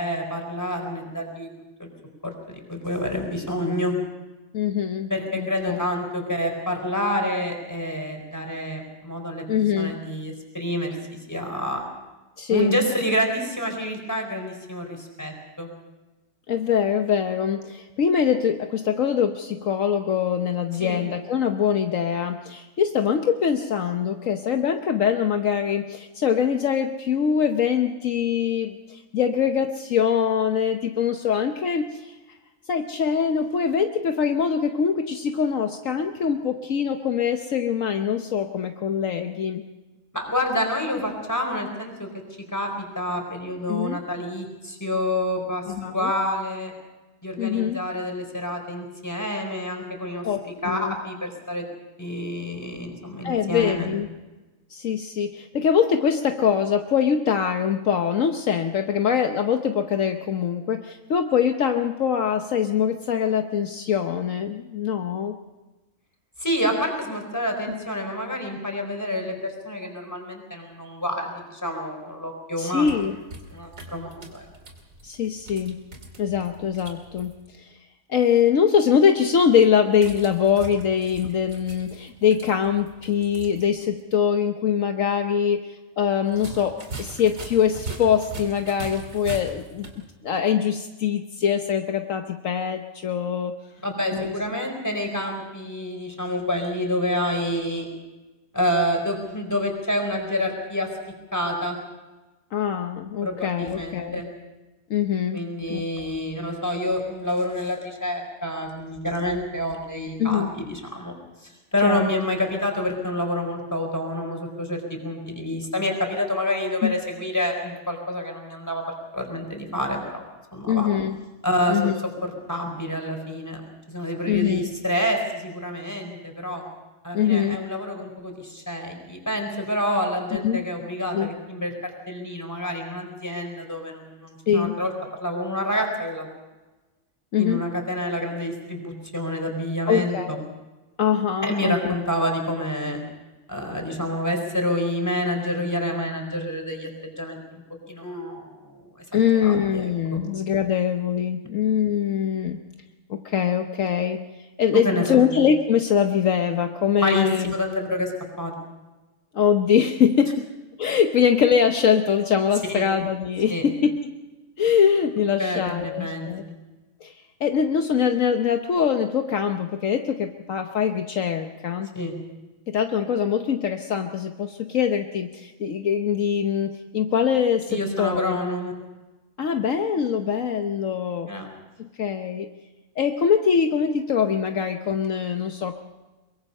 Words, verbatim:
eh, parlarne e dargli tutto il supporto di cui puoi avere bisogno. Mh-mh. Perché credo tanto che parlare e dare modo alle persone Mh-mh. di esprimersi sia un Sì. gesto di grandissima civiltà e grandissimo rispetto. È vero, è vero. Prima hai detto a questa cosa dello psicologo nell'azienda, che Sì. è una buona idea. Io stavo anche pensando che sarebbe anche bello magari, sai, organizzare più eventi di aggregazione, tipo non so, anche, sai, cene oppure eventi per fare in modo che comunque ci si conosca anche un pochino come esseri umani, non solo come colleghi. Ma guarda, noi lo facciamo nel senso che ci capita periodo Mh-mh. natalizio, Ah-ah. pasquale, di Mh-mh. organizzare delle serate insieme, anche con i nostri Ottimo. capi per stare tutti insomma Eh, insieme. vedi? Sì, sì, perché a volte questa cosa può aiutare un po', non sempre, perché magari a volte può accadere comunque, però può aiutare un po' a, sai, smorzare la tensione, no? Sì, a parte smorzare la tensione, ma magari impari a vedere delle persone che normalmente non non guardi, diciamo, con l'occhio umano Sì. in un altro modo, ecco. Sì, sì, esatto, esatto. Ehm, non so, secondo te ci sono dei la dei lavori, dei de mhmm, dei campi, dei settori in cui magari, uhm, non so, si è più esposti magari oppure, mhmm, a a ingiustizie, essere trattati peggio, Vabbè, non lo so. sicuramente nei campi, diciamo quelli dove hai ehm, do dove c'è una gerarchia spiccata, Ah, okay, okay. probabilmente. Mh-mh. Okay. Quindi, non lo so, io lavoro nella ricerca, quindi chiaramente ho dei capi, Mh-mh. diciamo, però non mi è mai Certo. capitato perché è un lavoro molto autonomo sotto certi punti di vista. Mi è capitato magari di dover eseguire qualcosa che non mi andava particolarmente di fare, però insomma Mh-mh. va, uhm, so Mh-mh. sopportabile alla fine. Ci sono dei periodi di Mh-mh. stress sicuramente, però alla fine è un Mh-mh. lavoro che un poco ti scegli. Penso però alla gente Mh-mh. che è obbligata, che Sì. timbra il cartellino magari in un'azienda dove non non ci sono, l'altra Sì. volta parlavo con una ragazza che lavora in una Mh-mh. catena della grande distribuzione Okay. d'abbigliamento e Ah-ah, mi okay. raccontava di come, uhm, diciamo avessero i manager o gli area manager degli atteggiamenti un pochino esagerati, Mh, ecco. sgradevoli. Mh. Okay, okay. E Tu che e ne secondo te pensi? lei come se la viveva? Come Malissimo, tant'è vero che è scappata. Oddi quindi anche lei ha scelto diciamo la strada Sì, sì. di di Te che ne lasciare, lasciare. pensi? E n non so nel nel nel tuo nel tuo campo, perché hai detto che fa fai ricerca, Sì. che tra l'altro è una cosa molto interessante, se posso chiederti di che di mhmm, in quale Sì, io sono settore? agronomo. Ah, bello, bello. Grazie. Okay. E come ti come ti trovi magari con non so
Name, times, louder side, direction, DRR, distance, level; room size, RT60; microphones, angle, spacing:
voice 1, 0.0-1.5 2.2-3.9 5.1-9.4 9.8-10.9 11.3-11.8 12.5-15.7 20.8-21.0 40.1-42.1 42.5-45.6 45.9-46.7 47.2-51.6 52.0-53.9 66.4-73.0 73.5-74.5 93.8-97.9 98.5-100.9 101.3-101.8 103.2-104.3 105.3-111.1 111.4-118.8 119.1-120.2 120.5-120.9 121.4-121.8 122.2-123.6 123.9-126.6 127.0-134.9 135.2-136.3 137.4-140.4 141.4-143.0 143.5-147.6 147.9-148.8 149.4-150.2 154.8-155.3 157.0-158.1 158.4-158.5 162.7-162.9 163.5-163.7 165.4-166.3 171.9-172.1 177.7-178.7 181.3-181.5, left 1 dB, 10° left, 3 dB, 4.4 m, -28 dB
voice 2, 4.5-5.1 5.4-5.8 9.5-9.9 12.4-12.8 16.5-32.1 32.7-39.6 43.7-44.0 45.7-46.1 47.4-47.8 50.2-50.9 53.2-54.1 54.7-65.4 72.6-73.2 75.0-75.8 76.2-77.3 77.6-77.7 78.1-85.7 86.0-89.9 90.2-93.5 94.1-94.3 102.5-104.2 104.9-105.4 105.7-106.1 110.2-110.5 111.8-112.1 116.8-116.9 120.7-121.2 121.7-122.0 124.3-124.7 127.1-127.6 130.3-130.6 131.1-131.3 134.5-134.8 137.3-137.7 139.9-140.4 141.0-142.0 149.1-152.6 153.1-154.2 154.6-157.5 159.3-160.4 160.8-164.2 164.6-166.4 167.0-167.1 167.4-171.9 172.7-178.4 179.4-181.3 181.8-182.5 183.0-185.8, left 8 dB, 70° left, 6 dB, 1.3 m, -23 dB
sound 1, 72.6-77.3 79.9-83.7 84.0-84.1 86.3-90.0, right 2 dB, 70° right, 3.0 m, -40 dB
23.0 x 22.5 x 5.5 m, 1.2 s
omnidirectional pair, 1.5 m